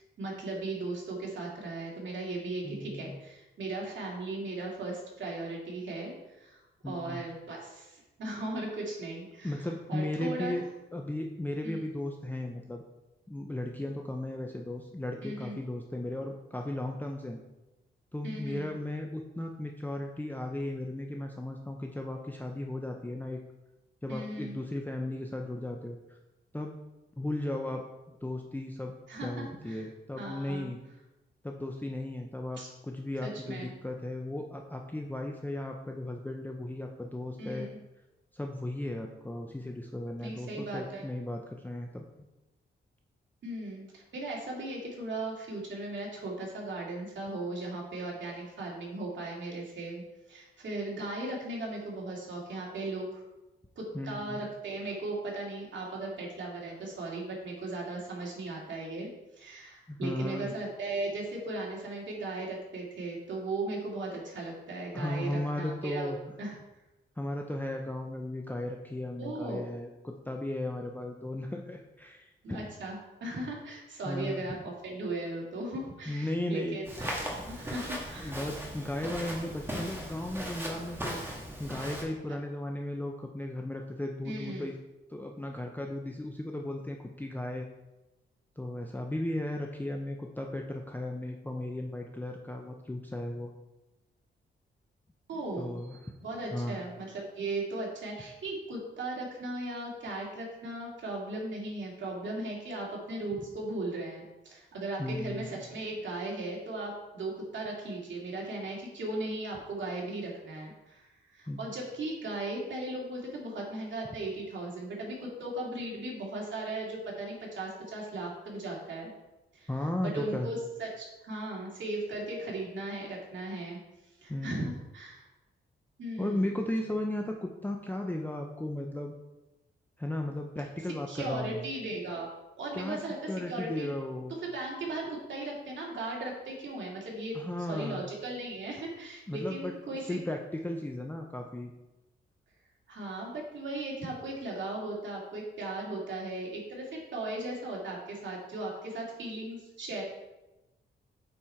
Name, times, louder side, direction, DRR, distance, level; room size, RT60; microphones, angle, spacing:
voice 1, 0.2-6.1 6.4-10.6 11.6-11.7 15.2-15.5 18.2-18.7 24.1-24.6 29.1-29.8 30.1-30.7 32.6-32.7 33.2-33.7 37.4-37.7 40.2-41.1 43.4-50.0 50.3-53.2 53.8-59.1 59.4-66.1 66.4-66.5 69.2-69.6 72.4-77.1 77.4-78.4 84.2-84.7 95.3-119.1 119.5-119.7 120.0-123.8 124.2-125.2 126.0-126.5 131.1-132.3 132.6-133.9 134.4-140.2 142.9-150.0, right 2 dB, 65° right, -3 dB, 2.4 m, -37 dB
voice 2, 2.6-3.2 6.8-7.2 9.4-10.6 10.9-12.8 13.3-17.4 18.1-23.4 24.0-26.2 26.5-26.8 27.2-28.9 29.2-30.8 31.4-37.7 38.3-42.0 53.9-54.4 59.9-60.6 64.9-66.2 67.2-72.6 74.0-74.6 76.1-76.8 78.2-81.2 81.6-84.7 85.1-87.7 88.6-93.5 95.6-96.0 96.5-96.8 105.0-105.6 111.5-111.6 119.7-120.5 124.3-124.7 126.2-129.1 130.0-131.7 132.7-133.0 133.3-134.3 137.3-138.0 139.3-139.7 140.1-141.7, left 1 dB, 10° left, 2 dB, 0.7 m, -36 dB
Walk footsteps, 76.8-82.0, equal, 10° right, 2.0 m, -38 dB
8.5 x 4.3 x 4.4 m, 1.0 s
cardioid pair, 95°, 21 cm